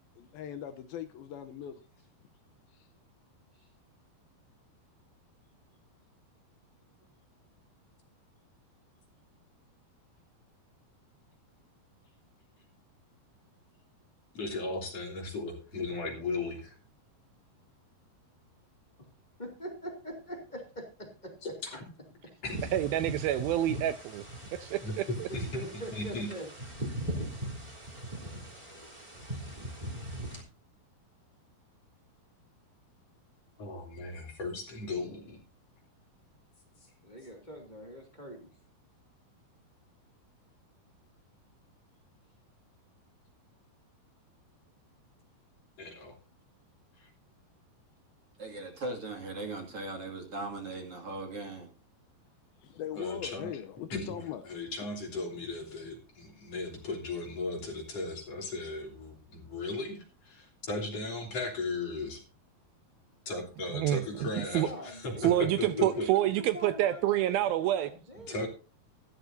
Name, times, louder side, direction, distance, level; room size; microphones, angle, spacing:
voice 1, 0.2-1.8 2.7-2.9 52.6-54.4, left 10 dB, 75° left, 2.5 m, -40 dB
voice 2, 14.4-16.8 21.4-21.8 22.4-22.7 24.8-26.3 33.6-35.4 45.8-46.1 47.0-47.1 52.9-53.5 53.9-62.2 63.3-66.1 68.3-68.5, left 2 dB, 40° left, 3.7 m, -37 dB
voice 3, 19.4-21.3 25.3-26.5 37.0-38.5 64.6-68.5, right 1 dB, 15° left, 2.3 m, -42 dB
sound 1, 22.4-30.4, right 1 dB, 10° right, 3.2 m, -40 dB
voice 4, 22.7-24.2 24.5-25.3 63.7-64.3 64.5-64.7 65.2-67.9, right 13 dB, 80° right, 2.3 m, -28 dB
voice 5, 48.4-51.7 56.9-57.0, right 2 dB, 40° right, 2.8 m, -39 dB
15.0 x 13.0 x 2.7 m
omnidirectional pair, 4.7 m